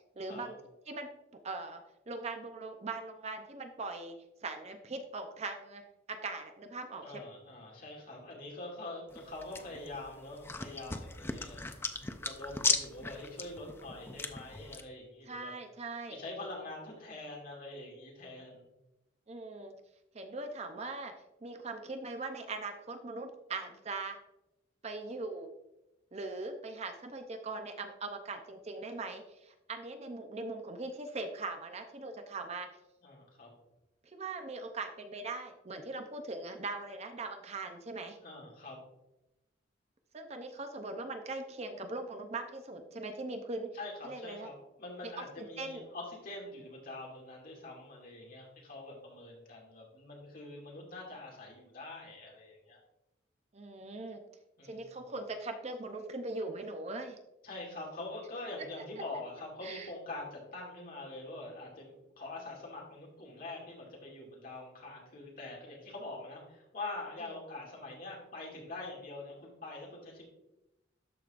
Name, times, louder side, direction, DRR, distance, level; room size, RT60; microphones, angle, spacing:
voice 1, 0.2-0.6 0.9-1.1 1.4-4.2 4.4-7.2 15.3-16.2 19.3-19.7 20.1-21.1 21.4-24.2 24.8-25.5 26.1-32.7 34.1-38.2 40.1-43.7 44.0-44.5 45.0-45.8 53.5-54.2 54.6-57.2 59.6-59.9 67.2-67.4, right 3 dB, 35° right, 6 dB, 0.6 m, -40 dB
voice 2, 7.0-11.6 12.2-15.5 16.1-18.7 33.0-33.5 38.2-38.8 43.7-52.8 54.6-55.0 57.4-70.2, left 2 dB, 45° left, -2 dB, 2.4 m, -44 dB
sound 1, 9.1-14.8, left 3 dB, 10° left, 0.4 m, -37 dB
13.0 x 4.8 x 2.5 m, 0.93 s
head